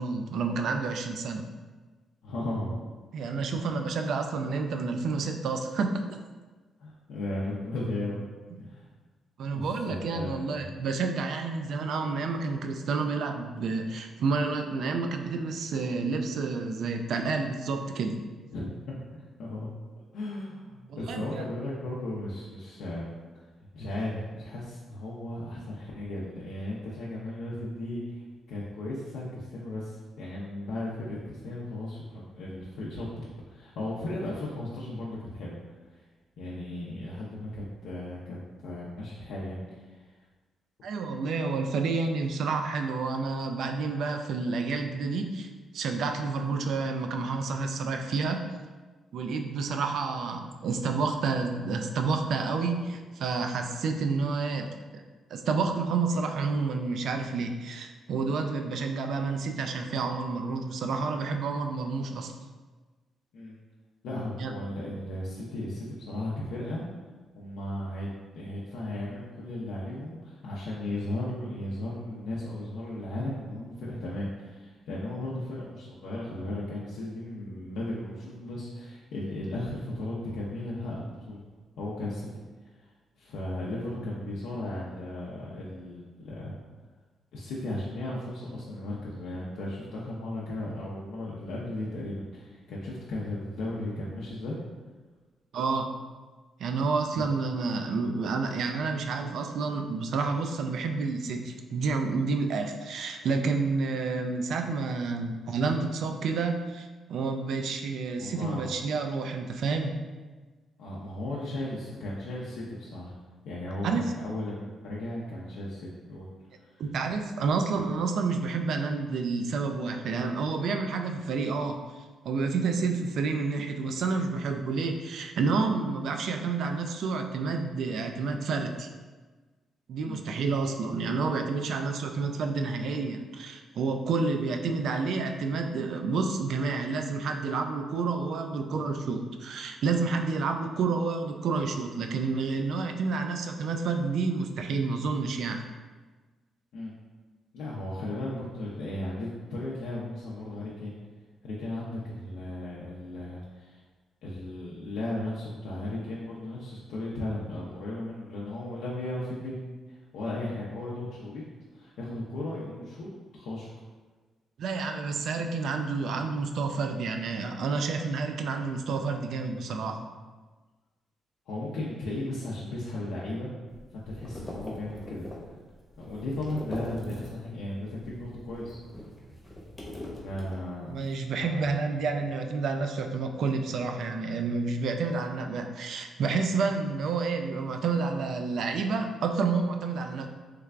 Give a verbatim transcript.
ولما كان عندي عشرين سنة. اه. يعني انا اشوف انا بشجع اصلا من امتى، من ألفين وستة اصلا. يعني كنت فاهم. انا بقول بس لك يعني آه، والله بشجع يعني من زمان قوي، من ايام ما كان كريستيانو بيلعب في مان يونايتد، من ايام ما كانت بتلبس آه، لبس زي بتاع الاهلي بالظبط كده. اه. والله بس هو خلي بجد. بالك برضه مش مش مش عارف، مش حاسس ان هو احسن حاجه ال- يعني انت شايف مان يونايتد دي كانت كويسه ساعه كريستيانو، بس يعني من بعد فرقه كريستيانو خلاص شكرا الفريق شطب. او فرقه ألفين وخمستاشر برضه كانت حلوه، يعني لحد ما كانت كانت ماشيه الحال يعني. ايوه والله، هو الفريق يعني بصراحه حلو. انا بعدين بقى في الاجيال الجديده دي شجعت ليفربول شويه لما كان محمد صلاح لسه رايح فيها، ولقيت بصراحه استبوخت استبوخت قوي. فحسيت ان هو إيه، استبوخت محمد صلاح عموما مش عارف ليه. ودلوقتي بقيت بشجع بقى مان سيتي عشان فيها عمر مرموش بصراحه، وانا بحب عمر مرموش اصلا. مم. لا يعني هو ال- ال- السيتي السيتي بصراحه كفرقه، هما هيت... هيدفعوا هيعملوا كل اللي عليهم عشان يظهروا يظهروا للناس او يظهروا للعالم ان هم فرقه تمام. لان هو برضه فرقه مش صغيره، خلي بالك يعني السيتي دي من بدري وشوف بس ال- الاخر فترات دي كان مين اللي محقق البطوله؟ هو كان السيتي. فليفر كان بيصارع ال ال السيتي عشان يعرف يوصل اصلا لمركزه. يعني انت شفت اخر مره كان او المره اللي قبل دي تقريبا، كان شفت كانت الدوري كان ماشي ازاي. اه يعني هو اصلا انا انا يعني انا مش عارف اصلا بصراحه. بص انا بحب السيتي دي دي من الاخر، لكن آه، من ساعه ما هالاند اتصاب كده وما بقتش السيتي ما بقتش هو ليها روح، انت فاهم. اه، ما هو اللي شايل الس- كان شايل السيتي بصراحه. يعني هو عارف، كان اول لما رجع كان شايل السيتي. انت عارف انا اصلا انا اصلا مش بحب هالاند لسبب واحد. يعني هو بيعمل حاجه في الفريق، اه هو بيبقى فيه تأثير في الفريق من ناحيته، بس انا مش بحبه ليه؟ ان هو ما بيعرفش يعتمد على نفسه اعتماد اعتماد فردي. دي مستحيلة أصلا. يعني هو بيعتمدش على نفسه اعتماد فردي نهائيا. هو الكل بيعتمد عليه اعتماد بص جماعي. لازم حد يلعب له الكورة وهو ياخد الكورة يشوط، لازم حد يلعب له الكورة وهو ياخد الكورة يشوط. لكن إن هو يعتمد على نفسه اعتماد فردي دي مستحيل، ما أظنش يعني. وال... لا هو خلي بالك برضه ال- يعني دي طريقة لعب مثلا برضه هاري كين. هاري كين عندك ال ال اللعب نفسه بتاع هاري كين برضه نفس طريقة لعب قريبة منه، لأن هو لا بيعرف يجري ولا أي حاجة، هو يا دوبك شويط ياخد الكورة يقوم يشوط خلاص شكرا. لا يا عم، بس هاري كين عنده عنده مستوى فردي. يعني أنا شايف إن هاري كين عنده مستوى فردي جامد بصراحة. هو ممكن تلاقيه بس عشان بيسحب اللعيبة، فأنت تحس إن هو بيعمل كده. ودي طبعا ده دي أحسن حاجة، يعني ده تكتيك برضه كويس. آه. مش بحب هالاند يعني انه يعتمد على نفسه اعتماد كلي بصراحه. يعني مش بيعتمد على الن- بحس بقى ان هو ايه بيبقى معتمد على اللعيبه اكتر ما هو معتمد على نفسه.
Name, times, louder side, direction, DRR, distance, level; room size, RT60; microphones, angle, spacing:
voice 1, 0.0-1.4 3.1-6.0 9.4-18.2 20.9-21.4 40.8-45.5 45.7-48.5 49.1-55.0 55.3-62.3 64.4-64.5 95.5-95.9 96.6-110.0 113.8-114.0 116.8-128.9 129.9-145.6 164.6-170.0 180.9-190.3, right 4 dB, 70° right, 5 dB, 0.3 m, -29 dB
voice 2, 2.2-2.8 3.5-3.7 6.8-8.2 8.6-8.9 9.5-10.7 18.5-19.7 20.1-23.1 23.7-35.6 35.9-36.0 36.4-40.1 63.3-63.6 64.0-66.8 67.4-81.4 81.8-82.3 82.8-82.9 83.2-86.5 87.3-94.6 108.2-108.8 110.8-113.1 113.4-116.3 116.6-116.8 130.0-130.2 146.7-146.9 147.5-150.9 151.4-153.8 154.2-159.6 159.9-161.4 161.7-163.7 171.5-173.5 173.9-175.3 176.0-178.8 180.2-181.0 181.4-182.1, left 1 dB, 85° left, -6 dB, 0.5 m, -36 dB
sound 1, 173.7-177.6 177.9-181.0, left 1 dB, 10° left, 0.7 m, -42 dB
3.2 x 2.4 x 3.3 m, 1.3 s
cardioid pair, 115°, 0 cm